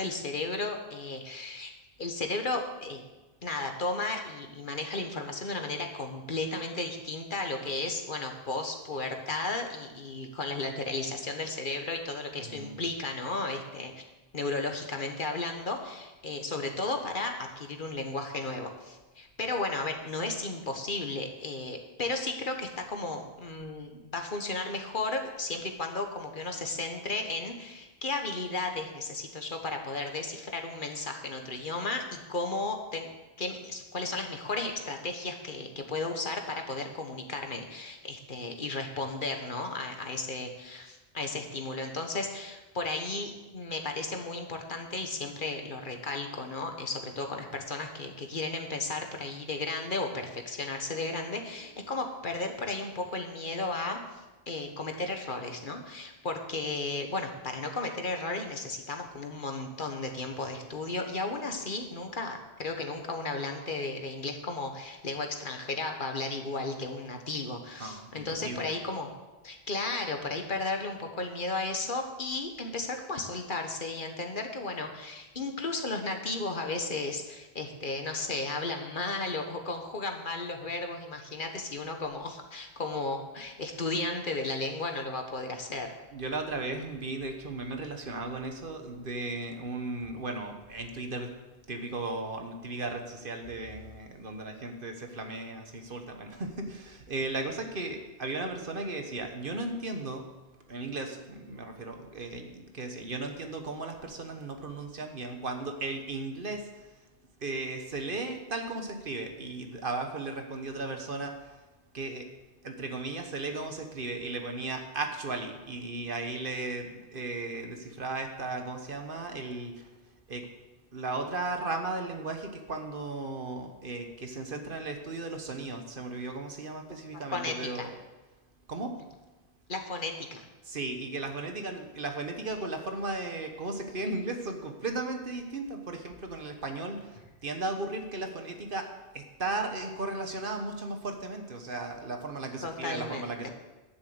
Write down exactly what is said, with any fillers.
El cerebro, eh, el cerebro, eh, nada, toma y, y maneja la información de una manera completamente distinta a lo que es, bueno, post-pubertad y, y con la lateralización del cerebro y todo lo que eso implica, ¿no? Este, neurológicamente hablando, eh, sobre todo para adquirir un lenguaje nuevo. Pero bueno, a ver, no es imposible, eh, pero sí creo que está como, mmm, va a funcionar mejor siempre y cuando como que uno se centre en qué habilidades necesito yo para poder descifrar un mensaje en otro idioma y cómo te, qué, cuáles son las mejores estrategias que, que puedo usar para poder comunicarme este, y responder, ¿no? a, a, ese, a ese estímulo. Entonces, por ahí me parece muy importante y siempre lo recalco, ¿no? Eh, sobre todo con las personas que, que quieren empezar por ahí de grande o perfeccionarse de grande, es como perder por ahí un poco el miedo a eh, cometer errores, ¿no? Porque, bueno, para no cometer errores necesitamos como un montón de tiempo de estudio y aún así, nunca, creo que nunca un hablante de, de inglés como lengua extranjera va a hablar igual que un nativo. Ah, Entonces, nativo. por ahí como... Claro, por ahí perderle un poco el miedo a eso y empezar como a soltarse y a entender que, bueno, incluso los nativos a veces, este, no sé, hablan mal o conjugan mal los verbos. Imagínate si uno como, como estudiante de la lengua no lo va a poder hacer. Yo la otra vez vi, de hecho, un meme relacionado con eso de un, bueno, en Twitter, típico, típica red social de... donde la gente se flamea, se insulta, bueno. eh, la cosa es que había una persona que decía, yo no entiendo, en inglés me refiero, eh, que decía, yo no entiendo cómo las personas no pronuncian bien cuando el inglés eh, se lee tal como se escribe. Y abajo le respondió otra persona que, entre comillas, se lee como se escribe y le ponía actually. Y, y ahí le eh, descifraba esta, ¿cómo se llama? El... Eh, La otra rama del lenguaje que es cuando eh, que se centra en el estudio de los sonidos. Se me olvidó cómo se llama específicamente. Fonética. Pero... ¿Cómo? La fonética. Sí, y que la fonética, la fonética con la forma de cómo se escribe en inglés son completamente distintas. Por ejemplo, con el español tiende a ocurrir que la fonética está correlacionada mucho más fuertemente. O sea, la forma en la que se escribe, la forma en la que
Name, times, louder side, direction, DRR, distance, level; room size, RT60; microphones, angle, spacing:
voice 1, 0.0-1.7 2.0-3.0 3.4-14.0 14.3-33.1 33.4-69.1 69.4-85.9 127.1-127.9 129.7-130.5 142.6-143.5, left 3 dB, 55° left, 4 dB, 1.4 m, -34 dB
voice 2, 12.4-12.8 50.9-51.1 67.8-68.7 86.1-91.3 91.7-100.2 100.7-106.9 107.4-111.6 111.9-112.3 112.6-119.9 120.3-120.5 120.9-127.9 128.7-128.9 130.6-138.9 139.1-143.5, right 2 dB, 55° right, 5 dB, 1.4 m, -36 dB
11.0 x 7.0 x 7.9 m, 1.2 s
omnidirectional pair, 1.1 m